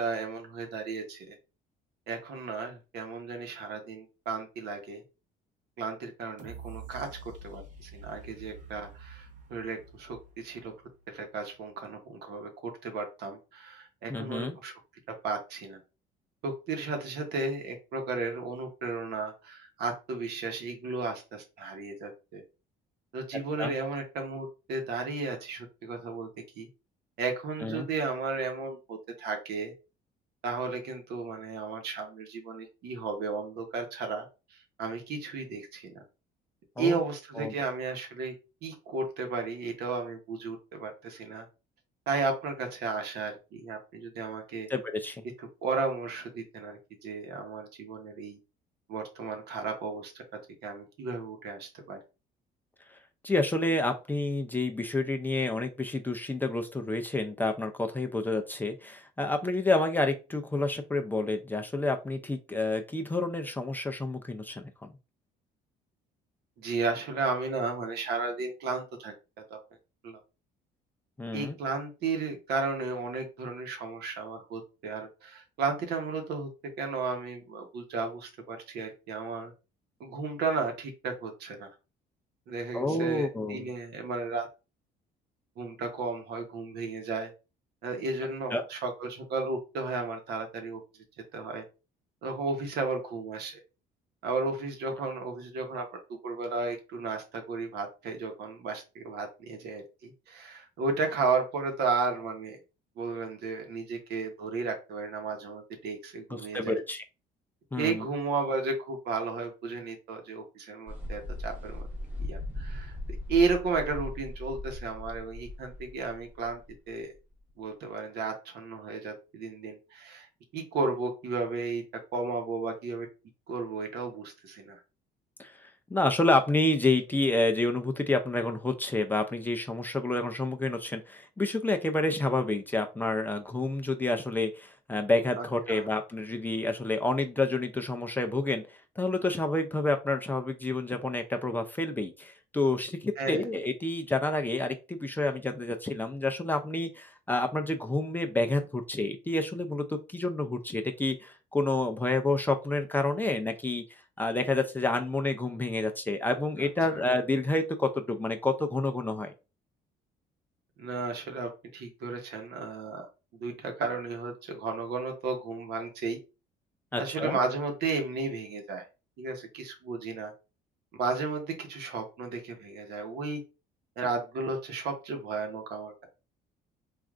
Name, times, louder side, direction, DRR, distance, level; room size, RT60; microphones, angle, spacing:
voice 1, 0.0-1.3 2.1-5.0 5.8-10.7 11.1-14.7 15.1-15.8 16.4-22.4 23.1-26.3 26.6-26.7 27.2-29.7 30.4-34.3 34.5-36.0 36.8-38.3 38.6-41.5 42.1-44.7 45.4-48.4 48.9-50.2 50.6-52.0 66.6-69.1 69.5-69.6 70.0-70.2 71.3-76.5 76.8-79.5 80.0-81.7 82.5-84.5 85.6-87.3 87.8-90.8 91.3-91.6 92.2-93.6 94.2-102.6 103.0-106.8 107.8-111.9 112.2-113.0 113.3-116.6 116.9-117.1 117.6-120.3 120.5-121.8 122.1-123.1 123.5-124.8 135.4-135.9 143.2-143.5 156.6-157.0 160.8-163.1 163.3-166.2 167.0-168.9 169.2-170.3 171.0-173.4 174.0-176.1, right 4 dB, 75° right, 4 dB, 0.9 m, -34 dB
sound 1, 6.4-11.3 11.7-11.8, right 4 dB, 50° right, 0.7 m, -47 dB
voice 2, 14.1-14.6 23.6-23.7 27.6-27.9 36.8-37.0 37.4-37.5 44.7-45.2 53.2-64.9 71.2-71.6 82.7-83.7 88.5-88.6 106.3-107.0 107.7-108.0 125.4-153.8 154.2-159.3 166.9-167.4, left 2 dB, 10° left, 4 dB, 0.4 m, -29 dB
sound 2, 110.9-117.5, left 1 dB, 10° right, 0.9 m, -39 dB
3.3 x 2.4 x 2.4 m, 0.30 s
cardioid pair, 110°, 17 cm